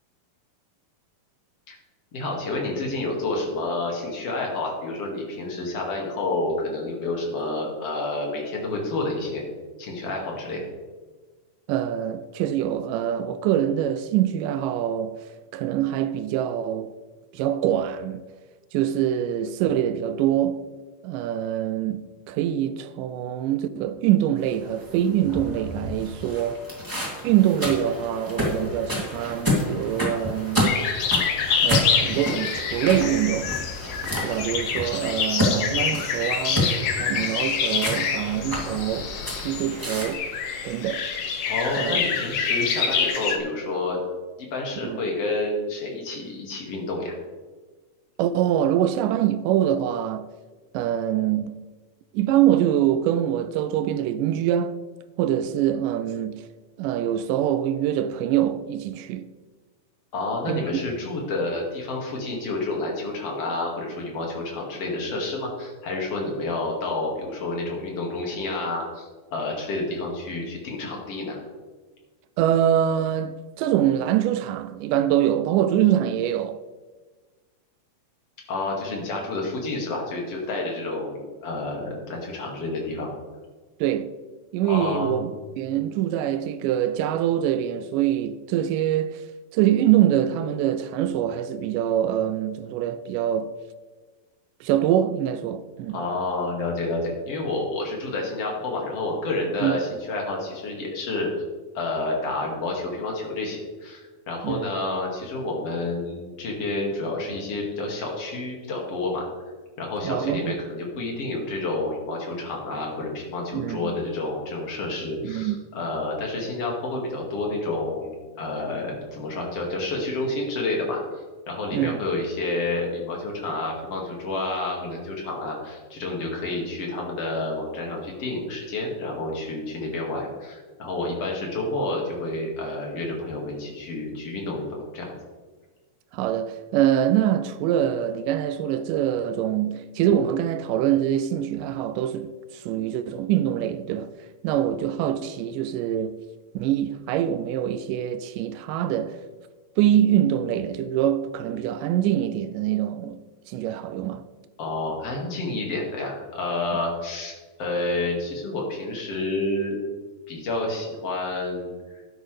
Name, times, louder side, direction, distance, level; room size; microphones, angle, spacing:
voice 1, 2.1-9.5 9.8-10.6 41.5-44.0 44.4-47.1 60.1-71.4 78.5-83.1 84.6-85.3 95.9-101.3 101.7-109.3 109.8-135.2 154.6-159.8 160.3-162.0, left 2 dB, 45° left, 2.8 m, -29 dB
voice 2, 11.7-16.9 17.3-18.2 18.7-20.6 21.0-26.6 27.2-30.8 31.6-33.6 34.2-36.7 37.0-40.3 40.7-41.1 41.8-42.0 44.8-45.1 48.2-50.3 50.7-51.6 52.1-54.7 55.2-56.5 56.8-59.3 60.5-60.8 72.4-76.6 83.8-84.1 84.5-85.3 85.6-89.3 89.5-93.5 94.6-96.0 99.6-99.8 104.4-104.7 110.0-110.6 113.5-114.0 115.2-115.6 121.7-122.0 136.1-144.1 144.4-146.2 146.6-149.2 149.8-153.2 153.5-154.2, right 11 dB, 85° right, 1.9 m, -24 dB
sound 1, 24.4-40.1, equal, 5° right, 2.1 m, -30 dB
sound 2, 30.6-43.4, left 6 dB, 65° left, 1.7 m, -26 dB
12.0 x 10.0 x 3.3 m
omnidirectional pair, 4.2 m